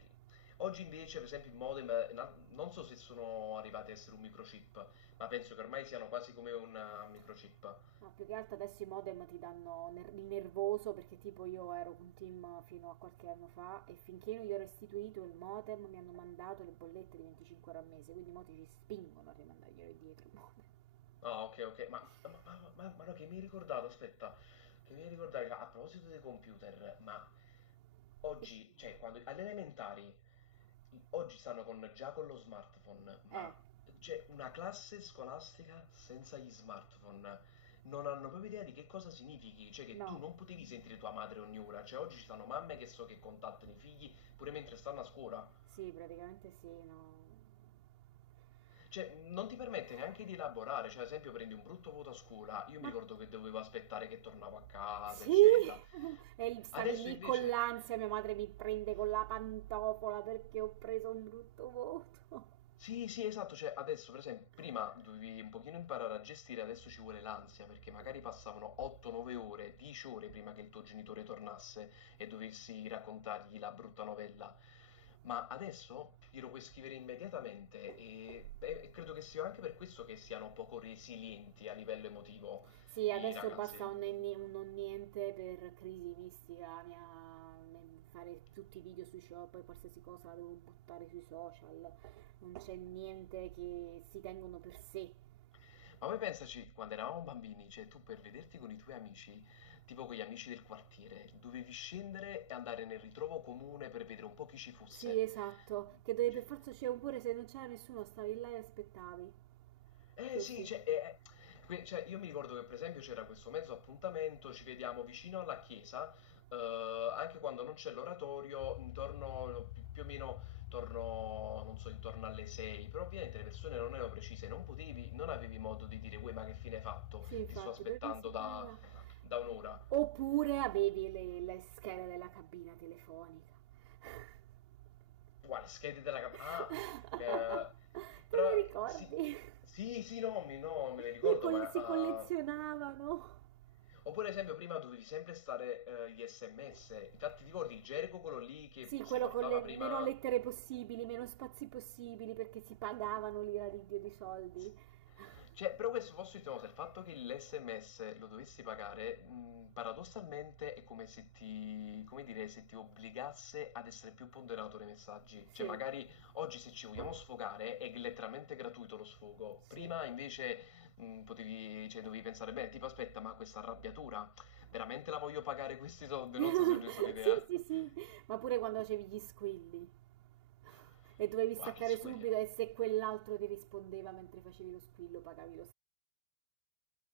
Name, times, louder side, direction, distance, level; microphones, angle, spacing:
voice 1, 0.0-8.0 21.2-27.6 28.2-30.2 30.9-33.5 33.9-45.6 48.7-55.6 56.1-56.2 56.7-57.5 62.8-83.9 95.5-105.2 110.2-129.9 135.4-136.9 137.2-137.7 138.1-138.6 138.9-139.1 139.7-142.3 143.9-150.1 154.6-154.7 155.1-177.4 180.7-181.2 181.6-182.2, left 11 dB, 90° left, 5.6 m, -44 dB
voice 2, 8.0-17.4 17.7-19.1 19.4-19.5 19.8-20.5 28.4-28.5 33.3-33.5 39.9-40.2 45.8-47.1 52.8-53.0 55.1-62.0 62.3-62.4 83.0-87.9 88.1-89.7 90.1-90.6 90.9-91.9 92.4-95.1 105.0-109.3 110.3-110.7 127.3-128.1 128.4-128.8 129.9-133.4 134.0-134.3 136.3-137.6 137.9-139.5 141.2-143.3 148.9-154.7 155.2-155.3 165.6-165.8 166.9-167.2 169.8-169.9 176.3-179.9 180.7-180.8 181.2-185.7, right 16 dB, 60° right, 4.4 m, -38 dB
sound 1, 118.6-127.6, left 23 dB, 50° left, 4.3 m, -47 dB
supercardioid pair, 160°, 16 cm